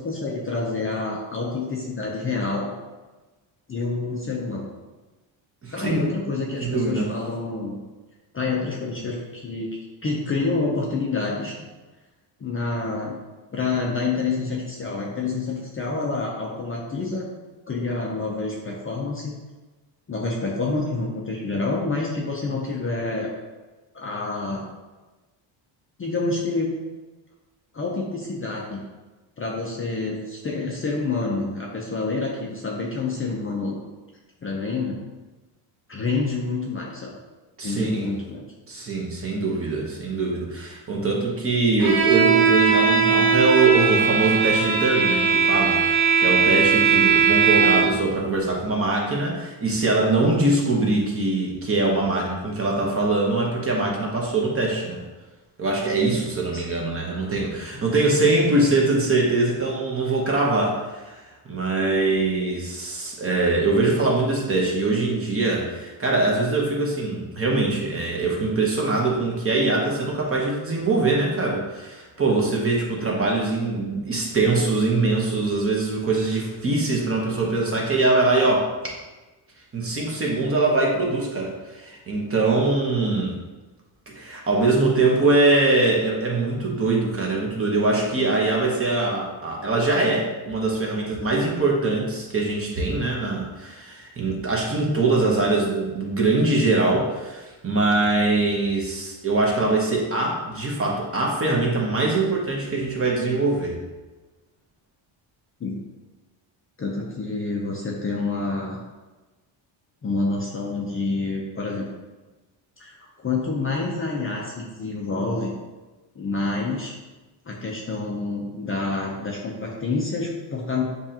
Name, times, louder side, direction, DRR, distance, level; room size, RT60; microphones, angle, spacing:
voice 1, 0.0-2.7 3.7-4.7 5.7-7.9 8.3-11.7 12.4-13.2 13.5-17.3 17.7-19.4 20.1-23.3 23.9-24.7 26.0-26.8 27.7-28.8 29.4-33.8 34.4-35.0 35.9-37.1 37.6-38.4 56.5-56.6 105.6-105.8 106.8-108.8 110.0-111.9 112.8-115.5 116.1-116.9 117.5-120.8, left 3 dB, 25° left, -2 dB, 0.6 m, -28 dB
voice 2, 5.6-6.0 6.6-7.1 37.6-38.1 38.7-45.8 46.2-55.0 55.6-78.9 79.7-83.3 84.1-103.7, right 3 dB, 25° right, -2 dB, 1.1 m, -23 dB
Bowed string instrument, 41.8-48.1, right 6 dB, 50° right, 1.3 m, -19 dB
7.1 x 2.6 x 2.8 m, 1.2 s
cardioid pair, 115°, 49 cm